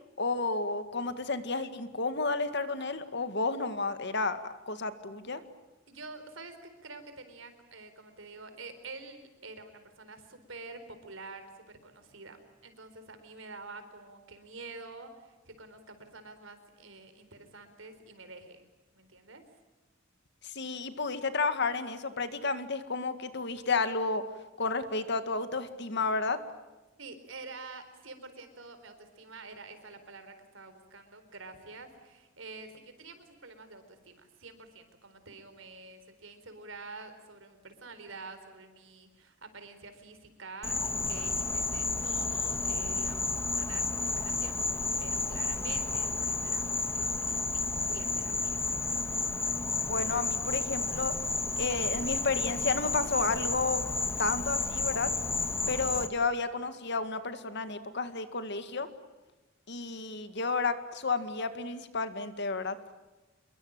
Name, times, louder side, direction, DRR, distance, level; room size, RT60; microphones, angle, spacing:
voice 1, 0.2-4.4 4.7-5.4 20.4-24.2 24.6-26.4 49.9-51.1 51.6-53.8 54.2-55.1 55.7-58.9 59.7-62.8, left 3 dB, 60° left, 10 dB, 2.0 m, -31 dB
voice 2, 5.9-18.6 18.9-19.4 27.0-40.8 41.1-48.6, right 3 dB, 75° right, 9 dB, 4.2 m, -48 dB
Insect, 40.6-56.1, left 3 dB, 15° left, 1.4 m, -31 dB
27.5 x 22.5 x 8.9 m, 1.1 s
head